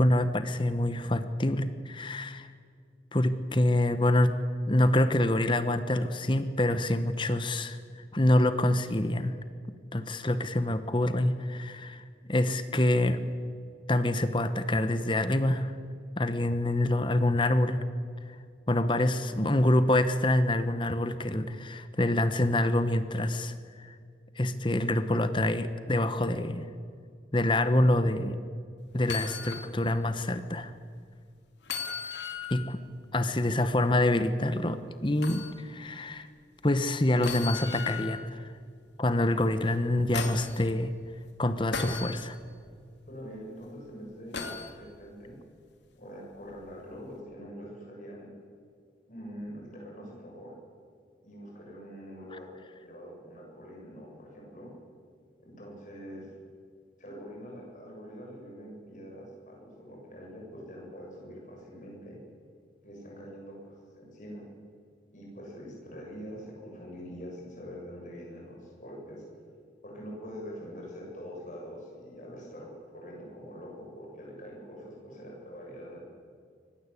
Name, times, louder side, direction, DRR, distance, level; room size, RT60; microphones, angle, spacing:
voice 1, 0.0-2.5 3.1-4.3 4.7-9.4 9.9-13.2 13.9-15.7 16.2-17.8 18.3-18.4 18.7-24.0 24.4-26.7 27.3-28.4 28.9-30.7 32.5-32.8 33.1-36.3 36.6-38.5 39.0-40.9 41.4-42.4, left 1 dB, 25° left, 11 dB, 1.0 m, -26 dB
sound 1, 29.0-29.7 30.1-30.2 31.6-32.6 35.2-35.5 37.2-38.2 39.6-40.6 41.7-42.1 44.3-44.7 46.5-46.6, left 5 dB, 80° left, 2.9 m, -36 dB
voice 2, 43.1-45.3 45.9-48.3 49.1-50.5 51.2-54.7 55.4-56.3 57.0-62.2 62.8-64.4 65.1-69.2 69.8-76.0, equal, 45° left, -2 dB, 7.6 m, -44 dB
25.0 x 19.0 x 8.5 m, 2.2 s
head